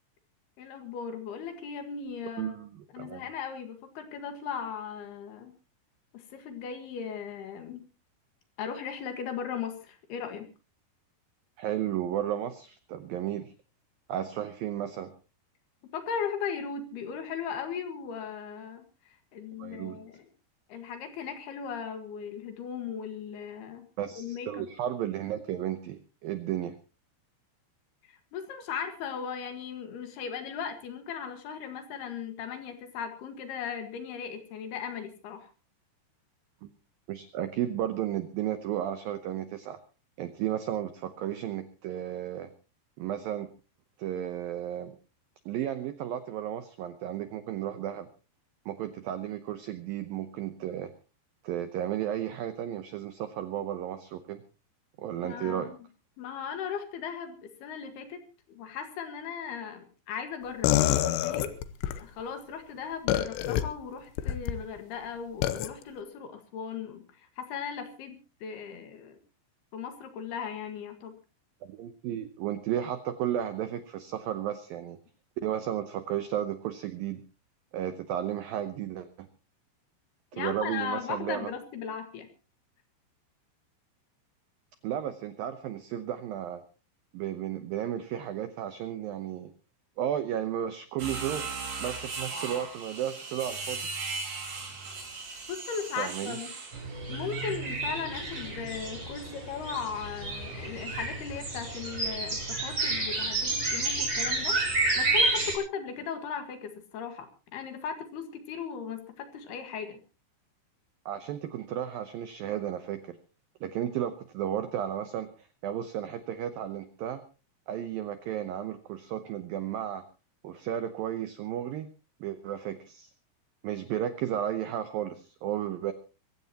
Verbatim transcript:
ايه الاخبار؟ بقولك ايه يا ابني، آه، كله انا تمام. زهقانه قوي، بفكر كده اطلع آه، الصيف الجاي، آه، اروح رحله كده برا مصر. ايه رايك؟ حلو بره مصر، طب جميل. عايز تروحي فين مثلا؟ بفكر اروح بيروت، بيقولوا حلوه قوي و آه، بيروت. ال- الحاجات هناك حلوه، والهدوم وال بس والميك اب. الحرب اللي هناك يا بنتي ايه الدنيا؟ بص، مش عارفه، هو يعني مش هيبقى دلوقتي، ممكن على شهر مثلا تمانية تسعة تكون كده الدنيا راقت، يعني ده املي الصراحه. مش اكيد برضو ان الدنيا تروق على شهر تمانية تسعة. انت ليه مثلا ما بتفكريش انك ت... مثلا ت... ليه يعني ليه طلعتي بره مصر؟ ما انت عندك ممكن نروح دهب، ممكن تتعلمي كورس جديد، ممكن ت... ت... تعملي اي حاجة تانية، مش لازم سفر بقى بره مصر وكده. ولا انت ايه رأيك؟ ما ما هو انا رحت دهب السنه اللي فاتت، وحاسه ان انا عايزه اجرب، فاهم؟ خلاص رحت دهب جربتها، ورحت الغردقه و- ورحت الاقصر واسوان. حاسه ان انا لفيت آه، في مصر كلها يعني يعتبر. انت وانت ليه حاطه كل اهدافك في السفر بس يعني؟ ليه مثلا ما تفكريش تاخدي كورس جديد، آه، تتعلمي حاجه جديده، يا عم تجربي انا مثلا بحضر لعبه؟ دراستي بالعافيه. لا بس انت عارفه ان الصيف ده احنا ب- بن- بنعمل فيه حاجات عشان يعني اه يعني مش كله شغل، بس في نفس الوقت ما يضيعش كده على الفاضي. بص، مش فاهماني؟ عارفه، ممكن فعلا اخد آه، كورس تبع آه، الحاجات اللي هي بتاعت ال- التخاطب وتعديل السلوك والكلام ده. بس انا خدت كورس قبل كده وطلع فاكس الصراحة، يعني دفعت فلوس كتير وما استفدتش اي حاجة. عشان انت كنت رايحه عشان الشهاده انا فاكر، لكن انت لو كنت دورتي على مثلا، يعني بص انا حته كده اتعلمتها، اي مكان عامل كورسات متجمعه وبسعر كويس ومغري بيبقى فاكس، مش بيركز على اي حاجه خالص، هو بيبقى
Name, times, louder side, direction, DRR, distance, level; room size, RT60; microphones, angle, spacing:
voice 1, 0.6-2.6 2.9-5.5 6.1-7.8 8.6-10.5 15.9-20.3 20.7-23.8 24.2-24.7 28.0-35.5 55.1-55.8 56.2-58.2 58.5-61.5 62.0-69.2 69.7-71.1 80.3-82.3 95.5-96.5 97.1-104.6 105.0-110.0, left 7 dB, 65° left, 7 dB, 3.4 m, -37 dB
voice 2, 2.4-3.2 11.6-13.5 14.1-15.1 19.6-20.0 24.0-26.8 36.6-36.7 37.1-39.8 40.2-42.5 43.0-43.5 44.0-45.0 45.5-48.1 48.7-50.9 51.4-54.4 55.0-55.7 71.7-75.0 75.4-77.2 77.7-79.3 80.3-81.5 84.8-86.6 87.1-89.5 90.0-91.4 91.8-93.8 96.0-96.4 111.1-113.2 113.6-117.2 117.7-120.0 120.4-121.9 122.2-123.1 123.6-125.9, right 11 dB, 80° right, 10 dB, 2.1 m, -33 dB
sound 1, 60.6-62.0 63.1-63.6 64.2-64.6 65.4-65.7, left 12 dB, 90° left, 3.4 m, -26 dB
sound 2, 91.0-96.9, right 4 dB, 60° right, 6.6 m, -37 dB
sound 3, 96.7-105.5, right 2 dB, 25° right, 5.3 m, -30 dB
24.0 x 15.5 x 2.9 m, 0.32 s
omnidirectional pair, 5.4 m